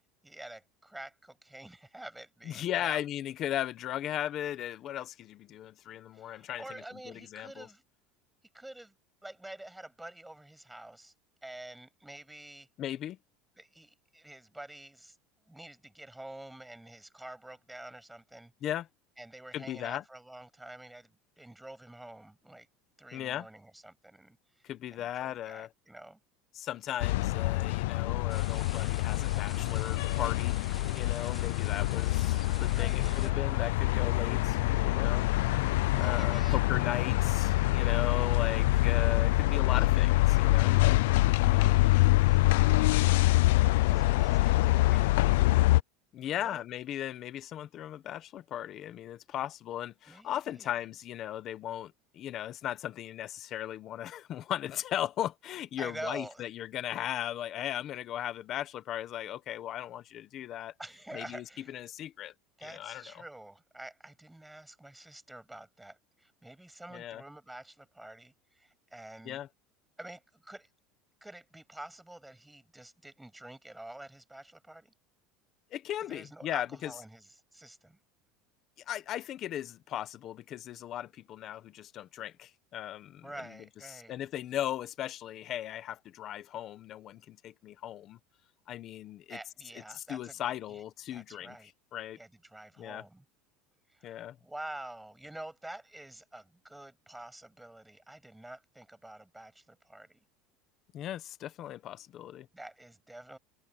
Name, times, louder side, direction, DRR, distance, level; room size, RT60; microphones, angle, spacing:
voice 1, 0.2-3.0 6.1-7.8 8.5-9.0 9.2-11.1 11.4-12.7 13.6-15.2 15.5-18.5 19.2-22.7 23.0-24.6 24.9-26.2 32.3-33.7 35.9-36.6 38.7-38.9 41.2-43.4 43.8-45.2 46.3-46.6 50.1-50.8 55.8-56.4 60.8-61.7 62.6-69.4 70.0-70.7 71.2-74.9 76.1-78.0 83.2-84.2 89.3-90.8 91.1-91.7 92.2-93.2 93.9-100.2 102.5-103.4, right 1 dB, 5° right, 7.5 m, -48 dB
voice 2, 2.5-6.6 7.2-7.7 12.8-13.2 18.6-18.9 19.5-20.0 23.1-23.5 24.6-25.7 26.5-35.3 36.0-40.7 46.1-60.7 61.1-62.3 62.6-63.2 66.9-67.2 69.2-69.5 75.7-76.9 78.9-83.3 83.9-88.2 88.7-89.4 89.9-92.2 92.8-93.0 94.0-94.4 100.9-102.5, left 11 dB, 35° left, 1.2 m, -37 dB
sound 1, 27.0-45.8, left 19 dB, 85° left, 0.4 m, -25 dB
sound 2, 28.3-33.3, left 3 dB, 10° left, 1.3 m, -47 dB
open air
cardioid pair, 160°, 0 cm